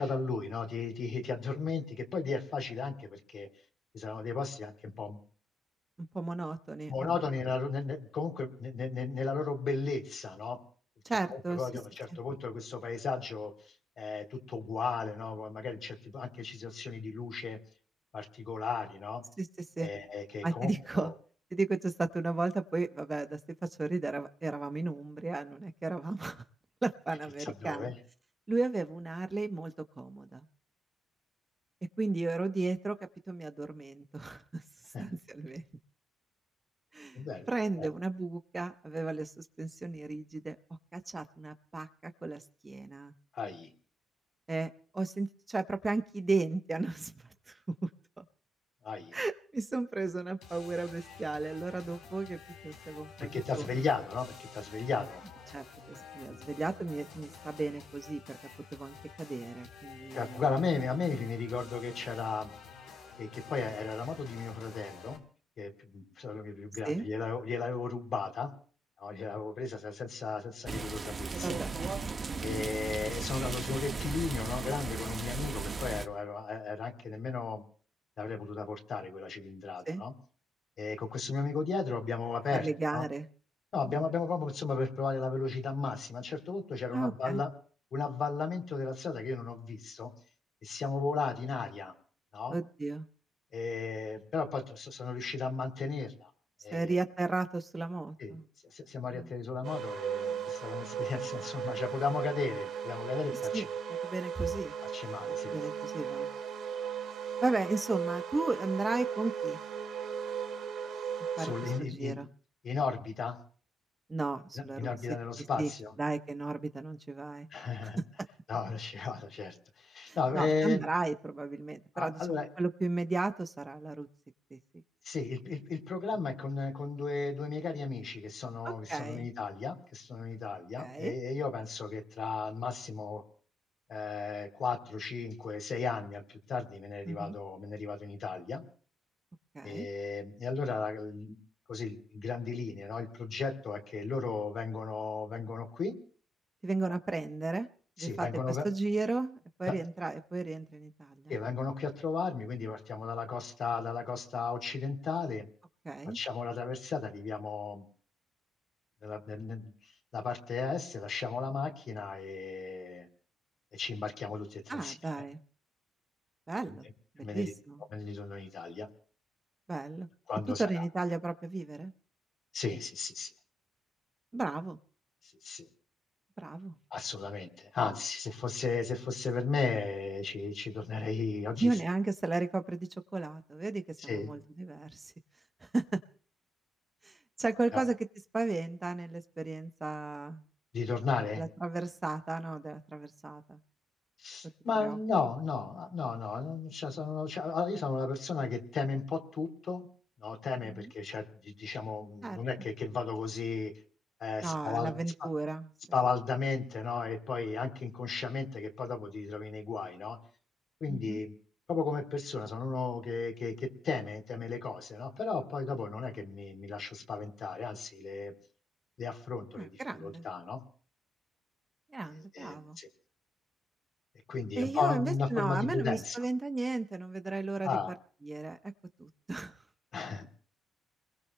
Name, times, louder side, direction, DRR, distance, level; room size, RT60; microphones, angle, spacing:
voice 1, 0.0-3.5 3.9-5.2 6.9-10.6 11.3-13.5 14.0-17.6 18.1-19.2 19.8-21.1 27.4-27.9 34.9-35.0 37.1-37.5 37.8-37.9 43.3-43.7 48.8-49.2 53.3-55.2 56.3-56.4 60.1-62.5 63.2-65.2 65.6-68.5 69.0-71.6 72.4-77.6 78.2-80.1 80.8-82.7 82.9-83.0 83.7-87.5 87.9-90.1 90.6-91.9 92.3-92.6 93.5-96.3 96.6-97.0 98.2-98.4 98.7-103.6 104.9-105.5 111.4-112.2 112.6-113.4 114.8-115.9 117.5-118.0 118.5-120.8 121.9-122.5 125.0-133.2 133.9-138.6 139.6-141.4 141.7-145.9 146.9-147.0 148.0-148.7 149.7-149.8 151.3-155.5 156.1-157.8 159.0-159.7 160.1-163.1 163.7-165.2 166.7-166.8 167.2-167.5 167.9-168.9 170.3-170.8 172.5-173.3 175.4-175.7 176.9-181.7 184.1-184.3 187.7-187.8 190.7-191.4 194.2-199.9 200.2-203.7 204.2-204.9 205.9-210.2 210.8-211.3 211.7-218.3 219.0-220.6 222.1-222.9 224.3-226.2 227.6-227.9 229.9-230.3, left 4 dB, 55° left, 4 dB, 3.3 m, -35 dB
voice 2, 6.1-7.1 11.0-11.6 19.4-19.5 19.8-19.9 20.4-21.1 21.5-26.4 26.8-27.9 28.5-30.4 32.0-33.0 33.3-34.6 35.0-35.6 36.9-40.6 40.9-43.1 44.5-47.1 47.5-47.6 47.8-47.9 48.2-48.3 49.1-53.7 55.5-58.4 58.7-60.4 66.8-67.1 71.4-71.8 79.9-80.0 82.6-83.3 83.9-84.0 86.9-87.4 92.5-93.1 96.7-98.4 99.1-99.3 103.5-103.7 104.0-104.7 105.3-106.3 107.4-109.6 111.4-112.3 114.1-114.9 115.6-115.7 116.0-117.5 117.8-117.9 120.1-124.1 124.5-124.6 128.6-129.3 130.8-131.2 137.1-137.4 139.5-139.9 146.6-147.7 148.0-151.3 155.8-156.2 164.7-165.4 166.5-166.9 167.2-167.8 169.7-170.1 170.6-171.9 174.3-174.8 176.4-176.8 181.6-185.1 185.7-186.0 187.0-188.0 188.3-190.4 191.4-193.6 194.8-195.0 200.7-200.9 202.2-202.4 204.4-205.7 210.9-211.2 219.5-220.2 221.9-222.8 224.6-227.8 228.2-228.7 229.0-229.5, right 3 dB, 25° right, 9 dB, 0.9 m, -35 dB
sound 1, 50.4-65.2, left 6 dB, 90° left, 3.7 m, -50 dB
sound 2, 70.7-76.1, right 4 dB, 40° right, 1.4 m, -36 dB
sound 3, 99.6-111.8, right 8 dB, 80° right, 2.0 m, -37 dB
30.0 x 21.5 x 2.2 m, 0.43 s
cardioid pair, 90°, 0 cm